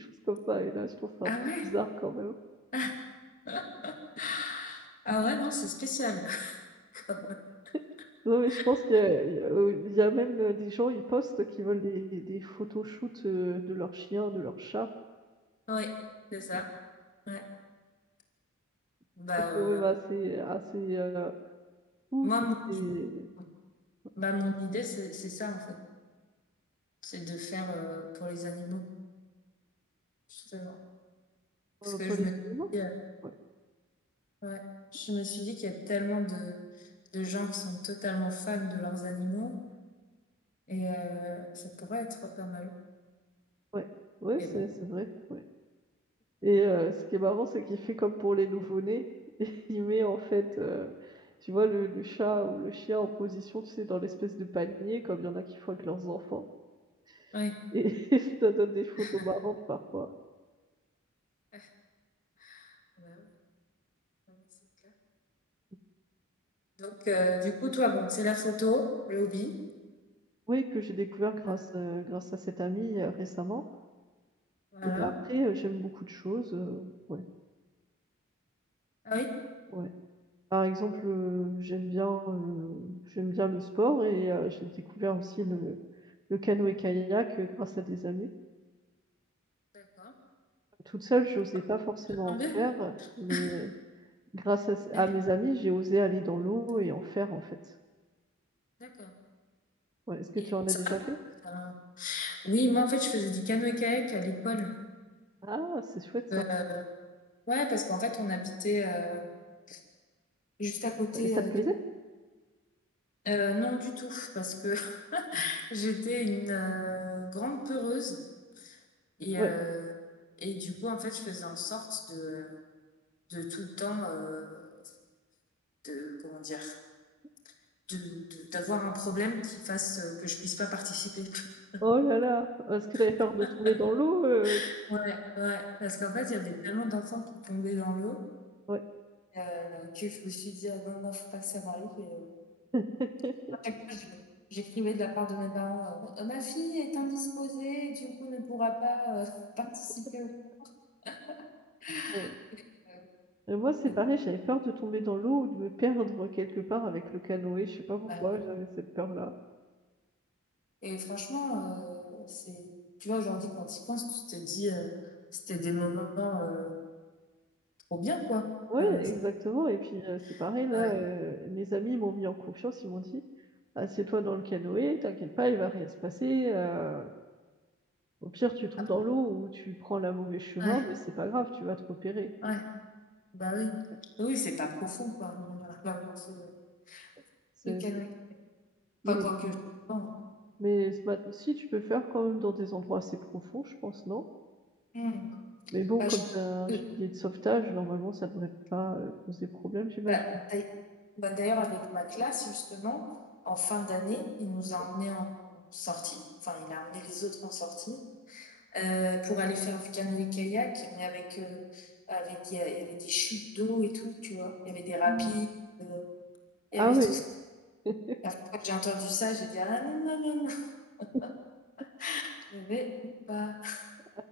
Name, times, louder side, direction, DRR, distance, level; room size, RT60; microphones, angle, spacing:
voice 1, 0.0-1.3 1.6-2.3 8.2-14.9 16.5-16.6 19.5-21.3 22.1-22.3 22.7-23.2 31.8-32.7 43.7-43.9 44.2-45.4 46.4-49.1 49.4-56.4 57.7-60.1 70.5-73.6 74.8-77.3 79.7-79.9 80.5-84.7 85.0-85.8 86.3-88.3 90.9-93.7 94.3-97.6 100.1-101.2 105.4-106.2 111.1-111.7 119.4-119.5 131.8-134.6 138.7-138.8 142.7-143.6 152.1-152.3 153.5-159.3 168.7-173.2 173.8-177.1 178.2-182.3 187.7-187.8 189.0-189.3 190.6-194.3 195.7-199.4 199.6-200.2 215.1-215.4 216.8-217.2 217.8-218.2, right 1 dB, 20° right, 9 dB, 0.9 m, -31 dB
voice 2, 1.2-1.7 2.7-3.0 3.4-6.6 6.9-7.4 8.5-8.6 15.7-15.9 16.3-16.7 17.3-17.5 19.2-19.8 22.2-22.9 23.4-23.5 24.2-25.8 27.0-28.9 30.3-30.8 31.8-32.3 32.7-32.9 34.4-34.6 34.9-36.9 37.1-39.6 40.7-42.7 44.4-44.6 57.3-57.6 59.0-59.3 61.5-61.7 62.4-63.3 64.3-64.4 64.8-64.9 66.8-69.5 71.5-71.6 74.7-75.1 79.0-79.3 89.7-90.1 92.2-92.6 93.3-93.5 94.9-95.1 98.8-99.1 100.4-100.9 101.4-104.7 106.3-106.8 107.5-109.3 109.7-109.8 110.6-111.5 113.2-118.2 118.6-118.8 119.2-119.9 120.4-122.5 123.3-124.9 125.8-126.8 127.9-131.8 133.4-133.7 134.4-138.2 139.3-142.3 143.6-144.2 144.5-150.3 151.0-151.5 151.8-153.1 153.9-154.0 158.1-158.4 160.8-162.7 163.0-164.9 165.3-166.7 167.9-168.4 168.8-169.0 170.2-170.5 170.7-170.9 180.6-180.8 182.4-182.6 183.3-183.8 184.2-186.5 186.9-187.1 187.6-188.1 189.1-189.5 189.9-190.2 194.9-195.4 196.0-196.2 196.7-196.8 200.1-200.6 201.2-203.0 203.4-208.0 208.3-215.5 215.8-216.1 216.7-217.2 218.2-220.7 221.0-221.3 221.8-223.9, left 2 dB, 40° left, 3 dB, 2.9 m, -34 dB
26.0 x 13.5 x 9.5 m, 1.3 s
head